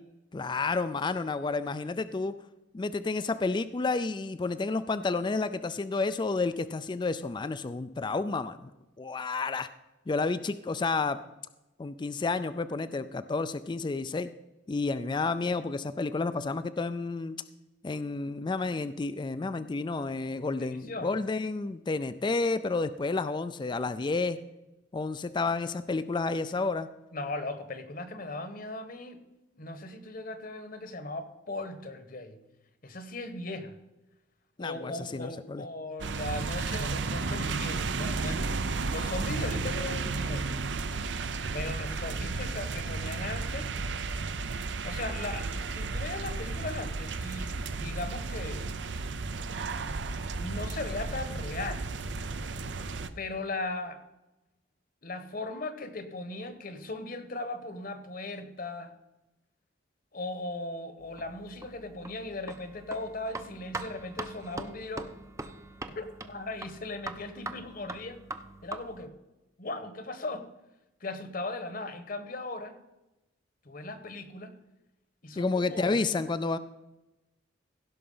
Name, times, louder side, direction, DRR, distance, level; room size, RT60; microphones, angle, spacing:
voice 1, 0.3-2.3 2.7-8.7 9.0-9.7 10.1-11.2 11.8-14.3 14.7-17.4 17.8-24.4 24.9-26.9 34.6-35.6 75.4-76.6, left 3 dB, 25° left, 12 dB, 0.4 m, -30 dB
voice 2, 20.6-21.2 27.1-29.2 29.6-32.4 32.8-33.8 34.6-38.4 38.9-40.6 41.5-43.7 44.8-48.6 50.3-51.9 53.2-54.0 55.0-58.9 60.1-65.1 65.9-68.2 68.6-69.1 69.6-70.5 71.0-72.8 73.6-74.5 75.2-76.0, left 2 dB, 50° left, 10 dB, 1.2 m, -38 dB
sound 1, 36.0-53.1, right 3 dB, 75° right, 0.7 m, -33 dB
sound 2, 61.0-69.1, right 2 dB, 15° right, 0.6 m, -42 dB
16.5 x 5.8 x 5.5 m, 0.99 s
head